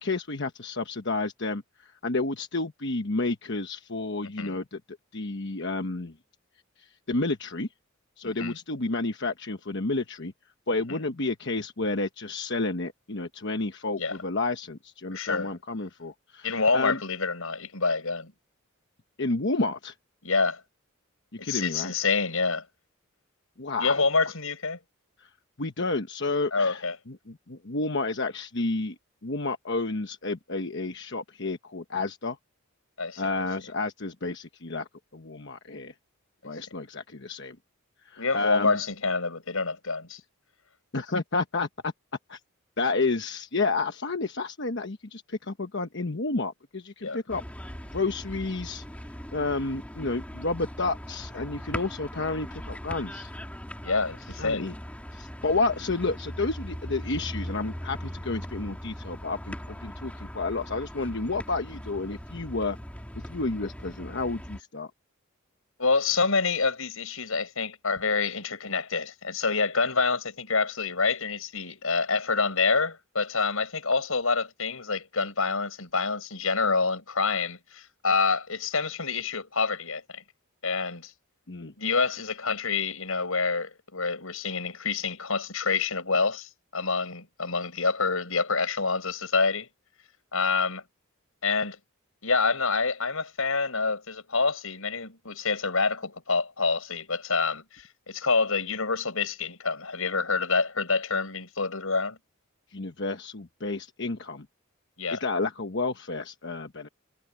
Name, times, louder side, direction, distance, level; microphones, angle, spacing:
voice 1, 0.0-4.8 5.1-6.1 6.8-7.7 8.2-10.3 10.7-17.0 19.2-19.9 21.4-21.9 23.6-24.0 25.2-25.3 25.6-32.4 33.2-35.9 36.4-37.6 38.0-38.8 40.9-41.9 42.3-42.4 42.8-47.4 47.9-48.8 49.3-53.3 54.3-54.7 55.1-62.8 63.2-64.9 81.5-81.7 102.7-104.5 105.1-106.9, left 3 dB, 55° left, 1.1 m, -31 dB
voice 2, 4.2-4.6 8.2-8.6 10.9-11.0 14.0-14.2 15.1-15.5 16.4-18.3 20.2-20.6 21.4-22.7 23.8-24.8 26.5-27.0 33.0-33.2 38.2-40.2 47.0-47.2 53.8-54.7 65.8-80.2 80.6-81.1 81.8-89.7 90.3-90.8 91.4-91.8 92.2-102.2 105.0-105.2, left 4 dB, 80° left, 5.4 m, -27 dB
sound 1, 47.3-64.6, equal, 5° left, 2.9 m, -40 dB
head